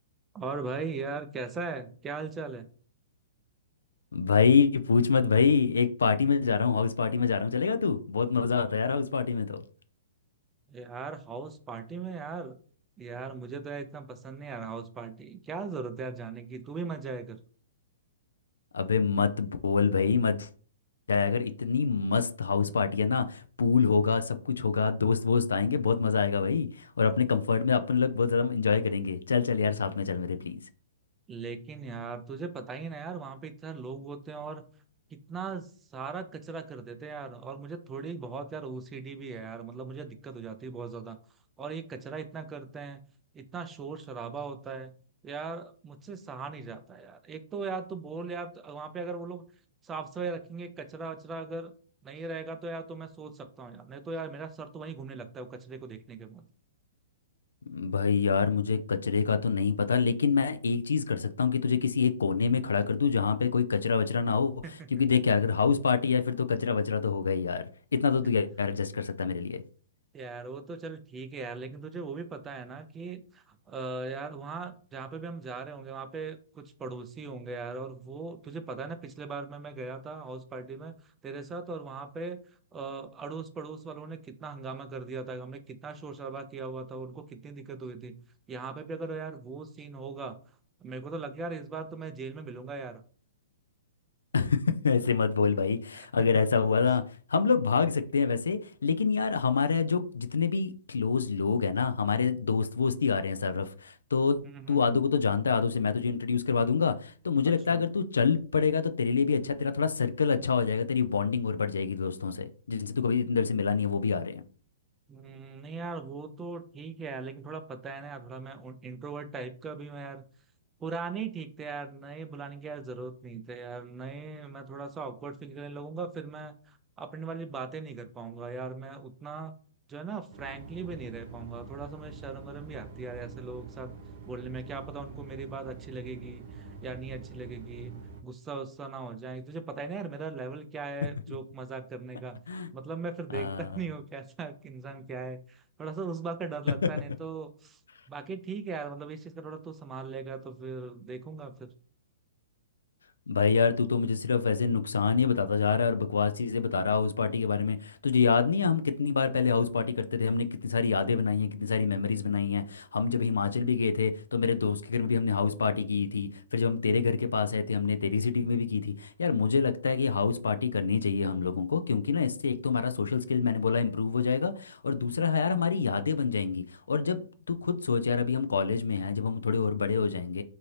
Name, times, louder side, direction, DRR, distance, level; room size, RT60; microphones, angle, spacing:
voice 1, 0.3-2.7 10.7-12.6 13.0-17.4 31.3-34.7 35.3-41.2 41.6-43.0 43.3-44.9 45.2-49.5 49.8-51.7 52.0-56.4 64.6-65.0 70.1-82.4 82.7-88.2 88.5-90.4 90.8-93.0 95.9-96.4 104.4-105.0 107.4-107.8 113.3-113.4 115.1-120.2 120.8-129.5 129.9-133.9 134.3-142.4 142.7-147.8 148.1-151.7, right 4 dB, 20° right, 9 dB, 0.4 m, -39 dB
voice 2, 4.1-9.6 18.7-20.5 21.1-30.6 57.7-64.5 64.9-67.6 67.9-69.6 94.3-97.0 97.3-104.4 104.7-114.4 142.5-142.7 143.3-143.7 153.3-180.4, left 5 dB, 80° left, 11 dB, 0.3 m, -26 dB
sound 1, 130.3-138.2, right 4 dB, 45° right, 0.8 m, -45 dB
2.7 x 2.6 x 3.1 m, 0.42 s
hypercardioid pair, 125°, 0 cm